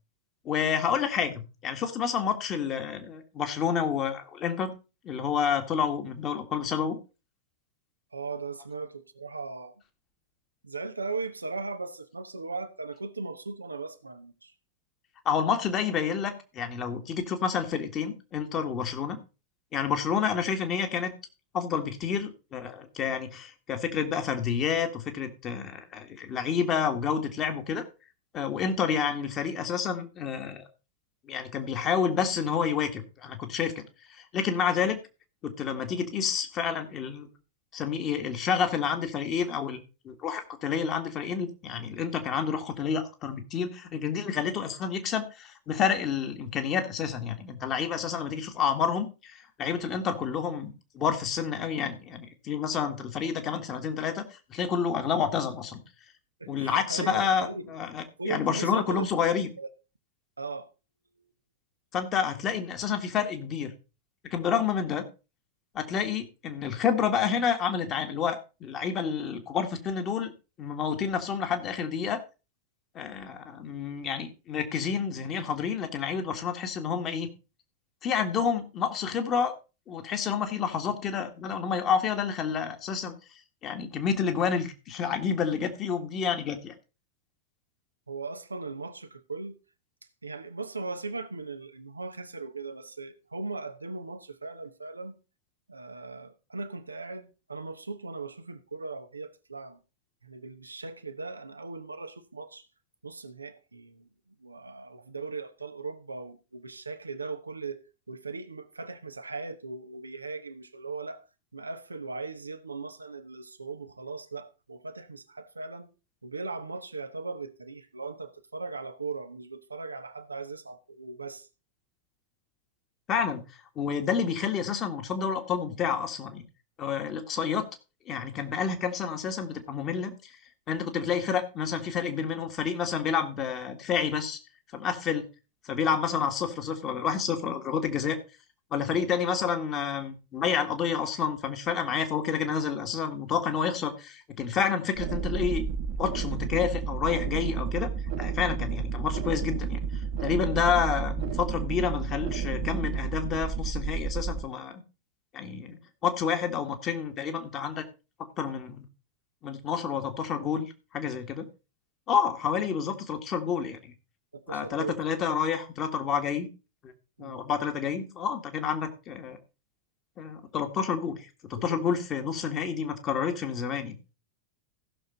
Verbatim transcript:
وهاقول لك حاجة، يعني شُفت مثلًا ماتش ال برشلونة و والإنتر اللي هو طلعوا من دوري الأبطال بسببه؟ اه ده سمعته بصراحة. زعلت قوي بصراحة، بس في نفس الوقت انا كنت مبسوط وانا بسمع الماتش. أهو الماتش ده يبين لك يعني لو تيجي تشوف مثلًا الفرقتين إنتر وبرشلونة، يعني برشلونة أنا شايف إن هي كانت أفضل بكتير آآ ك يعني كفكرة بقى فرديات وفكرة آآ لعيبة وجودة لعب وكده، آآ وإنتر يعني الفريق أساسًا آآ يعني كان بيحاول بس إن هو يواكب، أنا كنت شايف كده. لكن مع ذلك كنت لمّا تيجي تقيس فعلًا ال نسميه إيه، الشغف اللي عند الفريقين أو ال الروح القتالية اللي عند الفريقين، يعني الإنتر كان عنده روح قتالية أكتر بكتير، يمكن دي اللي خلّته أساسًا يكسب بفرق الإمكانيات أساسًا يعني، أنت اللعيبة أساسًا لمّا تيجي تشوف أعمارهم، لعيبة الإنتر كلّهم كبار في السِن أوي يعني، يعني في مثلًا أنت الفريق ده كمان سنتين تلاتة بتلاقي كلّه أغلبه اعتزل أصلًا، والعكس ايوه بقى كله، آآ يعني كله برشلونة كلّهم بيصفر. صغيّرين. اه فأنت هتلاقي إن أساسًا في فرق كبير، لكن بالرغم من ده هتلاقي إن الخبرة بقى هنا عملت عامل، اللي هو اللعيبة الكبار في السن دول مموتين نفسهم لحد آخر دقيقة، آآ، م يعني مركزين ذهنيًا حاضرين، لكن لعيبة برشلونة تحس إن هم إيه، في عندهم نقص خبرة، وتحس إن هم في لحظات كده بدأوا إن هم يقعوا فيها، وده اللي خلّى أساسًا يعني كمية الأجوان ال العجيبة اللي جات فيهم دي يعني جات يعني. هو اصلا الماتش ككل، يعني بص هو سيبك من ال... ان هو خسر وكده، بس هم قدموا ماتش فعلا فعلا. آه انا كنت قاعد انا مبسوط وانا بشوف الكرة وهي بتتلعب، يعني بال- بالشكل ده. انا اول مرة اشوف ماتش نص نهائي و- وفي دوري ابطال اوروبا و- وبالشكل ده، وكل والفريق م- فاتح مساحات و- وبيهاجم، مش اللي هو لا مقفل وعايز يضمن مثلا الصعود وخلاص، لا هو فاتح مساحات فعلا. وبيلعب ماتش يعتبر للتاريخ، لو انت بتتفرج على كورة مش بتتفرج على حد عايز يصعد وبس. فعلًا، وده اللي بيخلّي أساسًا ماتشات دوري الأبطال ممتعة أصلًا يعني، آآ الإقصائيات يعني كان بقى لها كام سنة أساسًا بتبقى مملة، أنت كنت بتلاقي فرق مثلًا في فرق كبير منهم، فريق مثلًا بيلعب آه، دفاعي بس، فمقفّل، فبيلعب مثلًا على الصفر صفر والّا الواحد صفر والّا ضربات الجزاء، والّا فريق تاني مثلًا آه، مضيّع القضية أصلًا، فمش فارقة معاه، فهو كده، كده نازل أساسًا متوقع إن هو يخسر، لكن فعلًا فكرة إن أنت تلاقي ماتش متكافئ أو رايح جاي أو كده، لأ فعلًا كان يعني كان ماتش كويس جدًا يعني، تقريبًا ده من فترة كبيرة ما دخلش كَم من الأهداف ده في نُص نهائي أساسًا في م يعني ماتش واحد أو ماتشين تقريبًا أنت عندك أكتر من من اتناشر والّا تلتاشر جول حاجة زي كده. آه، حوالي بالضبط تلتاشر جول يعني آآ تلتاشر تلاتة، جول اه. تلاتة رايح و3، أربعة جاي آآ أربعة، تلاتة جاي، فآه أنت كده عندك آآ تلتاشر جول، ف تلتاشر جول في نُص نهائي دي ما اتكررتش من زمان يعني.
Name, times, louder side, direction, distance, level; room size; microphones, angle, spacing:
voice 1, 0.5-4.7 5.0-7.0 15.3-19.2 19.7-21.1 21.5-27.8 28.3-30.7 31.3-33.8 34.3-35.0 35.4-37.3 37.7-54.2 54.5-55.8 56.5-59.5 61.9-63.7 64.3-65.1 65.7-70.3 70.6-72.2 73.0-77.3 78.0-79.5 79.9-83.2 83.6-86.7 123.1-123.4 123.8-126.4 126.8-127.7 128.1-130.3 130.7-134.4 134.7-135.2 135.7-138.2 138.7-145.6 146.0-147.9 148.2-149.8 150.2-154.8 155.3-157.8 158.4-158.9 159.4-161.5 162.1-163.9 164.5-166.5 166.8-166.9 167.2-169.4 170.2-171.2 171.5-173.9, left 7 dB, 30° left, 1.9 m, -29 dB
voice 2, 8.1-9.8 10.6-14.5 56.4-57.6 58.2-59.7 60.4-60.7 88.1-89.6 90.2-95.2 95.7-99.8 100.2-102.6 103.0-107.8 108.1-111.2 111.5-115.9 116.2-121.5 162.5-162.7 164.3-164.9 167.2-167.4 171.6-171.8, right 3 dB, 80° right, 1.0 m, -38 dB
sound 1, 144.9-154.4, right 6 dB, 50° right, 1.4 m, -31 dB
15.5 x 6.6 x 4.0 m
figure-of-eight pair, 90°, 0 cm